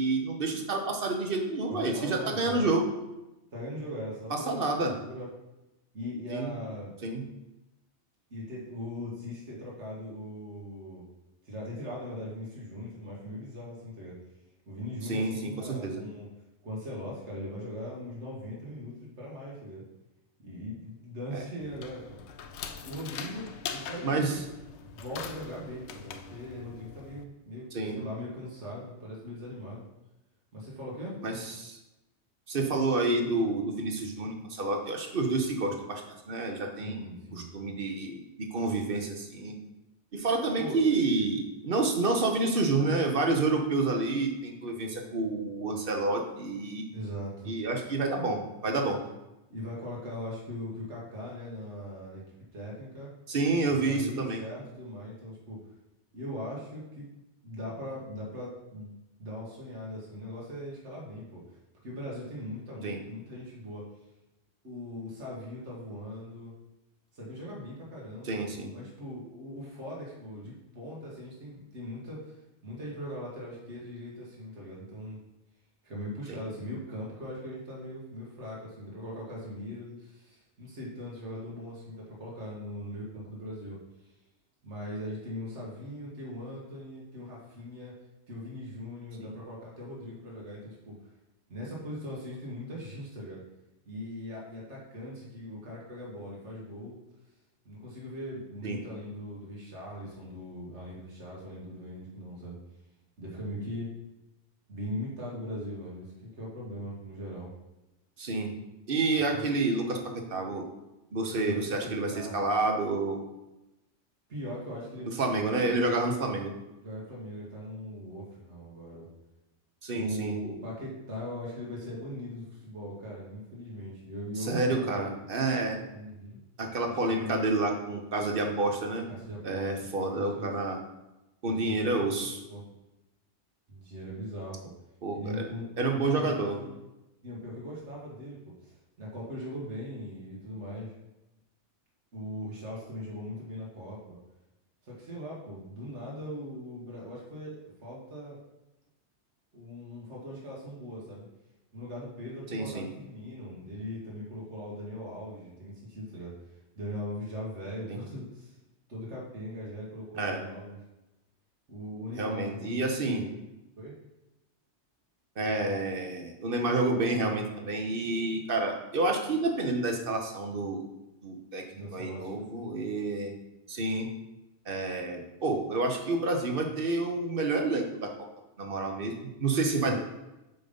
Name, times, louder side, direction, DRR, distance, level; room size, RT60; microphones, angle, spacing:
voice 1, 0.0-2.9 4.3-4.9 6.3-6.5 7.0-7.3 15.0-16.0 21.3-21.4 24.0-24.3 27.7-28.0 31.2-31.8 32.5-36.0 36.3-39.5 40.1-46.9 47.5-49.0 53.3-54.4 62.8-63.0 68.2-68.7 76.3-76.4 89.2-89.3 98.6-98.8 108.2-108.5 108.9-110.6 111.1-113.2 115.0-116.5 119.8-120.4 124.5-125.8 126.6-129.1 129.4-130.8 131.4-132.4 135.0-135.4 135.8-136.5 152.5-152.9 157.9-158.0 160.1-160.4 162.2-163.2 165.4-170.8 171.2-171.6 171.9-173.3 173.7-174.1 174.7-178.1 178.6-180.0, right 2 dB, 55° right, 3 dB, 1.2 m, -29 dB
voice 2, 1.7-2.7 3.5-4.7 5.0-5.3 5.9-6.9 8.3-11.0 11.4-14.2 14.7-16.3 16.6-19.8 20.4-22.0 22.6-24.4 24.9-29.8 30.5-31.2 36.8-37.5 40.6-40.8 46.9-47.5 49.5-52.2 52.5-53.1 53.7-54.1 54.4-55.6 56.1-57.1 57.4-58.9 59.2-63.9 64.6-66.5 67.1-68.4 68.7-72.4 72.6-75.2 75.8-84.1 84.6-87.9 88.3-90.9 91.5-93.4 93.9-97.0 97.7-102.6 103.2-103.9 104.7-107.5 109.1-109.4 111.4-112.4 114.3-115.8 116.8-119.1 119.9-125.1 125.9-126.4 126.9-127.4 128.2-128.5 129.1-130.5 131.5-132.7 133.7-134.7 135.1-136.8 137.2-141.0 142.1-144.2 144.8-148.4 149.5-151.3 151.7-156.3 156.8-158.5 158.9-160.8 161.7-163.3 163.8-164.0 165.6-165.8 171.7-172.5 179.8-180.0, equal, 80° right, -5 dB, 2.0 m, -40 dB
sound 1, 21.6-27.2, left 7 dB, 75° left, 0.9 m, -42 dB
6.0 x 5.2 x 5.4 m, 0.97 s
omnidirectional pair, 1.2 m